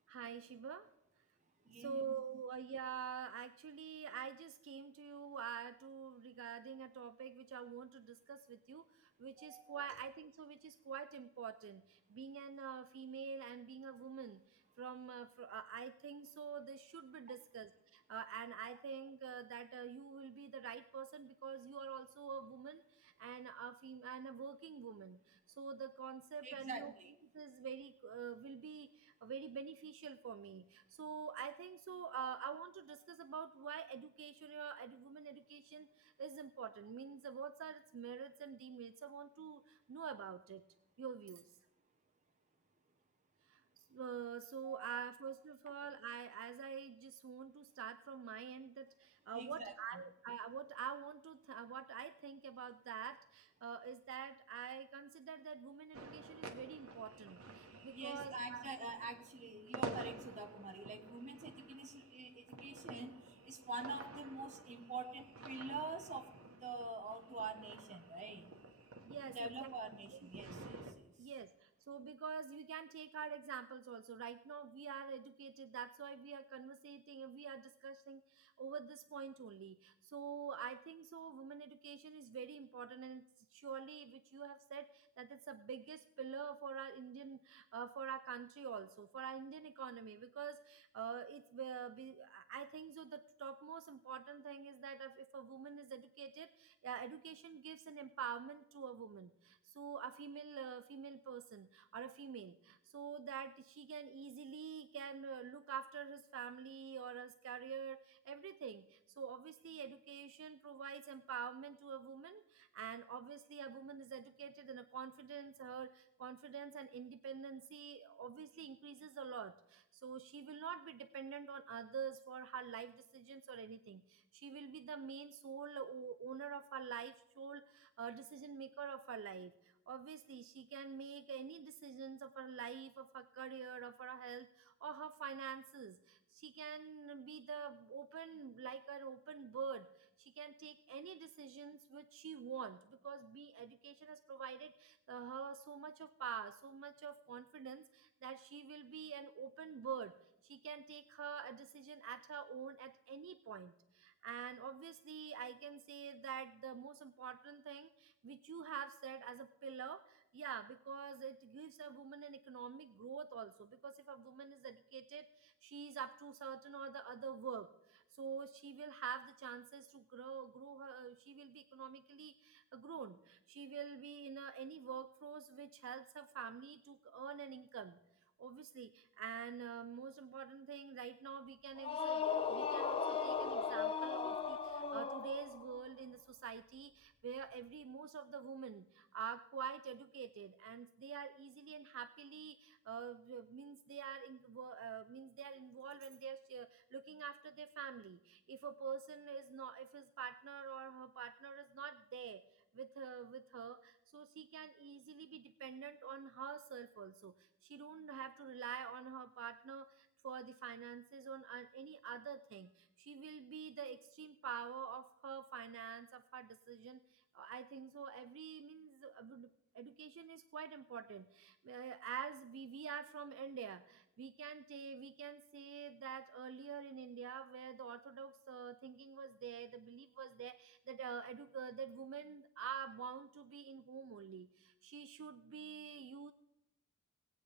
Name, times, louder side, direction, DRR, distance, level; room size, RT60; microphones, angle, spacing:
voice 1, 0.1-0.9 1.8-26.9 27.3-40.6 41.0-41.5 43.4-58.7 69.0-69.7 70.4-70.6 71.2-83.2 83.5-150.1 150.4-178.0 178.4-219.5 219.7-236.3, right 7 dB, 65° right, 12 dB, 0.4 m, -47 dB
voice 2, 1.6-2.1 9.4-9.8 18.7-18.8 26.4-27.1 32.2-32.3 44.6-45.1 49.3-49.7 57.9-66.3 66.6-68.5 69.2-71.1, right 3 dB, 35° right, 5 dB, 1.1 m, -47 dB
sound 1, 55.9-70.9, right 3 dB, 85° right, 1.2 m, -51 dB
sound 2, 181.8-185.7, left 6 dB, 25° left, 0.5 m, -37 dB
19.0 x 8.5 x 3.4 m, 0.87 s
head